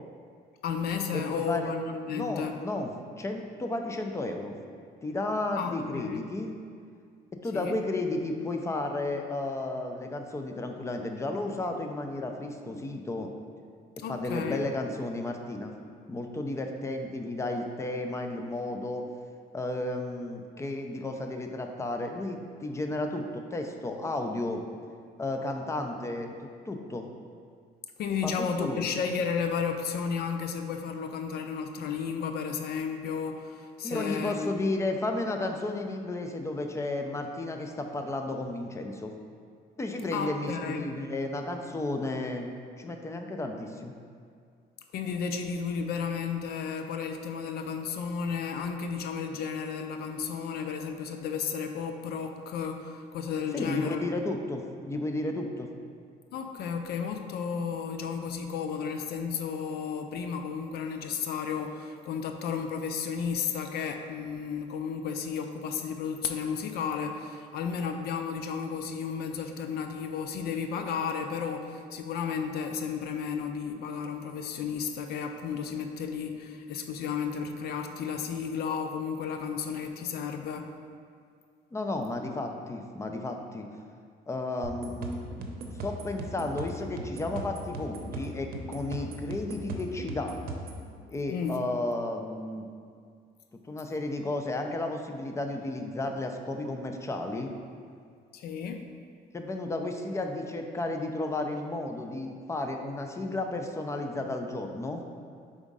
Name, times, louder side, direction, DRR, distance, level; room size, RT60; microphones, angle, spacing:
voice 1, 0.6-2.6 5.6-6.2 7.5-7.8 14.0-14.6 28.0-34.4 40.1-41.0 44.9-54.1 56.3-80.7 91.3-91.6 98.3-98.8, left 6 dB, 70° left, 6 dB, 0.5 m, -33 dB
voice 2, 1.1-1.7 2.1-2.9 3.2-4.6 5.0-6.5 7.3-13.3 14.1-15.7 16.1-19.0 19.5-24.6 25.2-26.3 26.7-27.1 28.2-28.9 33.8-39.1 39.8-42.5 42.8-43.9 53.5-55.7 81.7-83.7 84.3-85.3 85.8-90.4 91.1-92.7 93.7-97.5 99.3-105.0, left 2 dB, 15° left, 4 dB, 0.5 m, -33 dB
sound 1, 84.6-90.8, right 2 dB, 60° right, 0.7 m, -38 dB
4.9 x 3.6 x 5.4 m, 2.2 s
cardioid pair, 110°, 17 cm